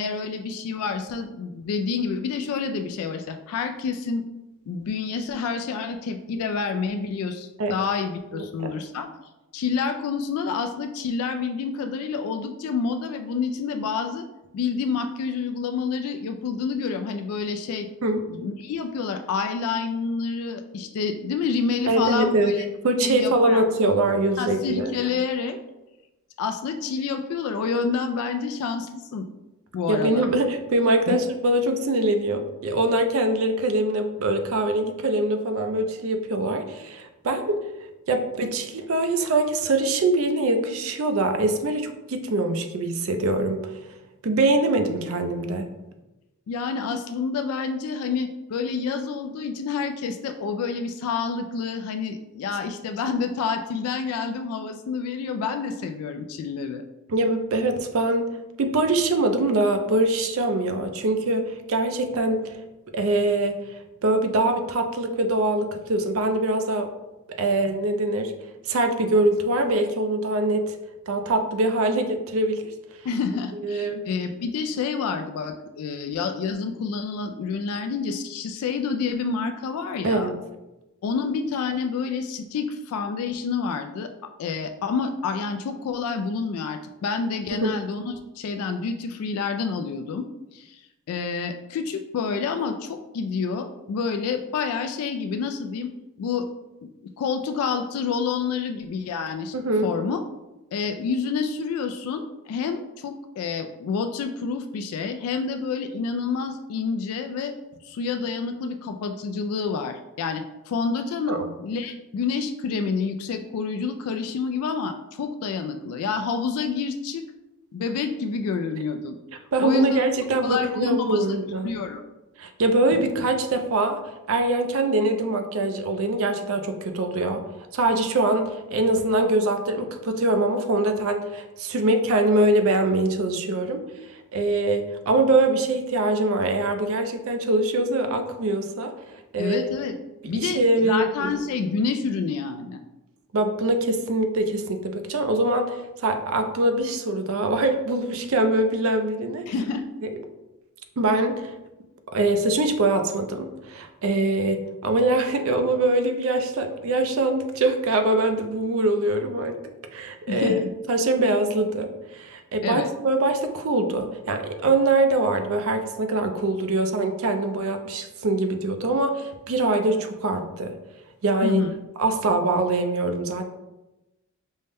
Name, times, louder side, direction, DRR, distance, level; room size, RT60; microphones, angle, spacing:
voice 1, 0.0-4.2 4.7-9.1 9.5-14.3 14.5-17.9 18.3-22.6 23.0-23.6 24.4-25.6 26.4-29.3 29.7-30.2 31.1-31.2 46.5-56.8 73.0-80.3 81.0-84.1 84.4-90.8 91.1-95.9 96.2-96.5 96.8-96.9 97.2-99.5 99.8-100.2 100.7-107.5 107.8-111.3 111.6-117.2 117.7-119.2 119.6-120.0 120.4-121.3 121.6-122.0 139.4-140.0 140.2-142.8 149.5-149.8 160.3-160.7 162.6-162.9 171.4-171.7, left 5 dB, 80° left, 10 dB, 0.3 m, -28 dB
voice 2, 8.3-8.7 18.0-18.2 21.9-24.9 29.9-37.6 38.1-43.6 44.2-45.7 57.1-58.3 58.6-62.6 62.9-63.6 64.0-66.9 67.4-68.3 68.7-70.8 71.1-72.7 73.6-74.0 80.0-80.4 87.6-87.7 99.5-99.9 111.3-111.5 119.5-121.7 122.4-124.0 124.3-127.4 127.7-133.8 134.3-138.9 139.3-139.7 140.3-141.3 143.3-149.4 151.0-151.5 152.1-159.6 159.9-170.7 171.2-171.6 172.0-173.4, right 2 dB, 70° right, 7 dB, 0.5 m, -23 dB
5.3 x 2.1 x 3.4 m, 1.0 s
head